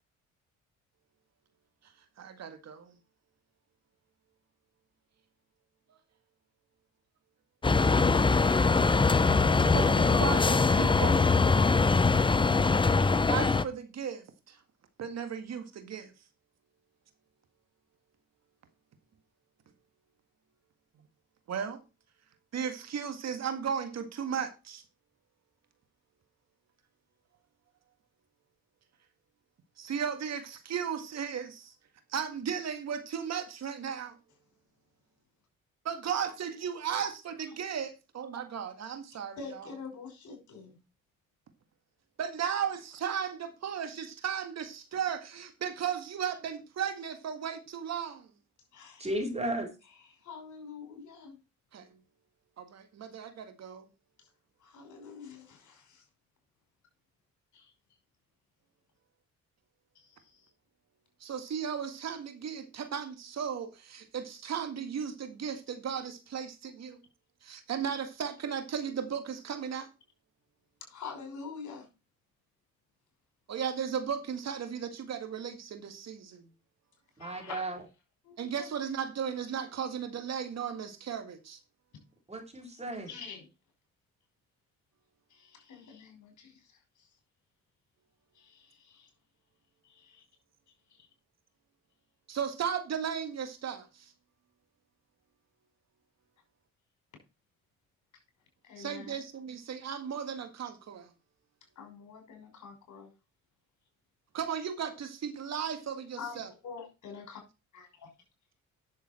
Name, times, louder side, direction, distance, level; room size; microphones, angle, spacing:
voice 1, 2.2-2.9 5.9-6.0 9.6-11.3 13.3-14.6 15.0-16.1 21.5-21.8 22.5-24.8 29.8-31.7 32.1-34.2 35.8-39.6 42.2-48.3 51.7-51.9 52.6-53.9 61.2-67.0 67.4-69.9 73.5-76.5 78.4-81.6 92.3-94.1 98.8-101.1 104.3-106.5, right 7 dB, 60° right, 1.9 m, -35 dB
sound 1, 7.6-13.6, left 4 dB, 15° left, 0.7 m, -23 dB
voice 2, 39.4-40.8 48.7-49.0 49.9-51.4 54.6-56.0 60.0-60.5 70.9-71.9 77.2-77.6 78.2-78.7 83.1-83.5 85.3-87.1 88.3-89.1 89.8-90.3 90.9-91.1 98.6-99.2 101.8-103.1 106.2-107.4 107.7-107.9, left 5 dB, 70° left, 5.5 m, -46 dB
voice 3, 49.0-49.7 77.2-77.8 82.3-83.1, right 1 dB, 20° right, 3.8 m, -34 dB
10.5 x 7.0 x 4.4 m
cardioid pair, 90°, 30 cm